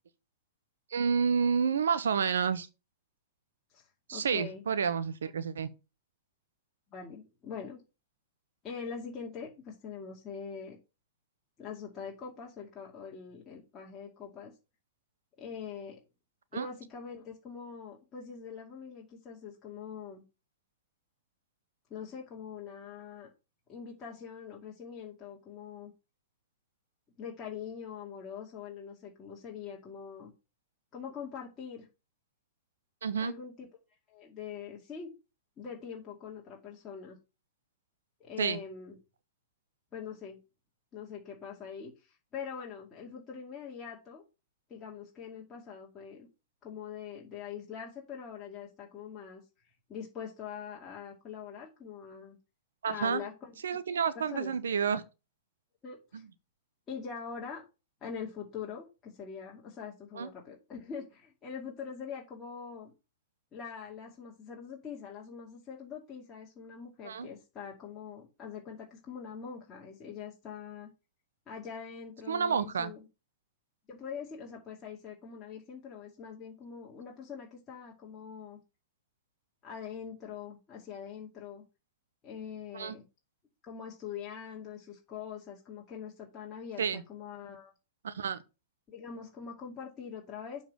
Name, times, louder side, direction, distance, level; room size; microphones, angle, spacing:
voice 1, 0.9-2.7 4.1-5.7 16.5-16.7 33.0-33.3 38.4-38.6 52.8-53.2 53.6-55.0 56.1-56.3 60.1-60.3 67.0-67.3 72.3-72.9 82.7-83.0 86.8-87.0 88.0-88.4, right 6 dB, 80° right, 0.8 m, -29 dB
voice 2, 3.7-4.6 6.9-7.8 8.6-10.8 11.6-14.5 15.4-16.0 16.5-20.2 21.9-23.3 23.7-25.9 27.2-30.3 30.9-31.9 33.2-33.7 34.1-35.1 35.6-37.2 38.2-39.0 39.9-40.4 40.9-44.2 44.7-46.3 46.6-49.4 49.9-52.4 52.9-53.5 54.2-54.5 55.8-56.2 56.9-57.6 58.0-62.9 63.5-70.9 71.5-73.0 73.9-78.6 79.6-81.6 82.2-83.0 83.6-87.7 88.9-90.6, left 7 dB, 25° left, 2.2 m, -43 dB
7.1 x 4.0 x 6.3 m
hypercardioid pair, 115°, 0 cm